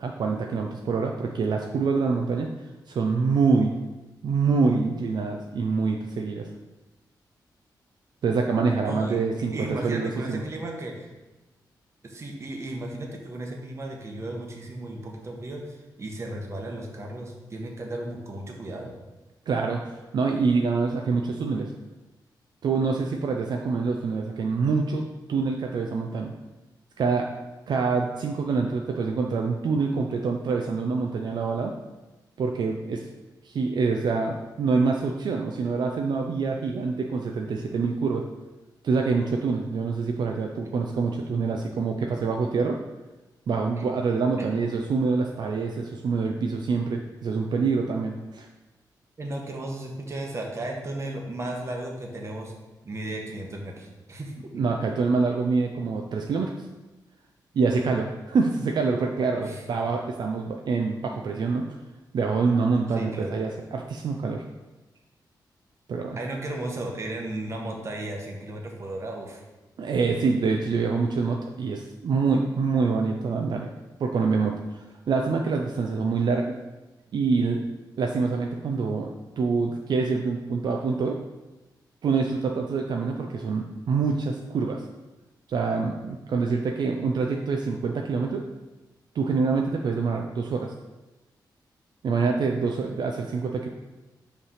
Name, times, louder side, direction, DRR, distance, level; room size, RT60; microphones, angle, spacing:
voice 1, 0.0-2.5 2.9-3.8 4.2-6.5 8.2-10.4 19.5-21.7 22.6-25.0 25.3-26.3 27.0-27.3 27.7-31.7 32.4-33.1 33.4-38.2 38.8-42.8 43.5-48.5 54.5-56.5 57.5-61.6 62.1-64.4 65.9-66.2 69.8-73.7 74.0-76.5 77.1-77.6 78.0-81.2 82.0-84.9 85.5-88.4 89.1-90.7 92.0-93.7, right 4 dB, 65° right, 2 dB, 0.5 m, -26 dB
voice 2, 8.8-9.2 9.5-11.1 12.0-18.9 44.4-44.5 49.2-52.5 52.8-54.6 59.4-59.6 62.9-63.3 66.2-69.4, right 1 dB, 40° right, 0 dB, 1.1 m, -35 dB
5.4 x 3.4 x 5.6 m, 1.1 s
cardioid pair, 100°, 8 cm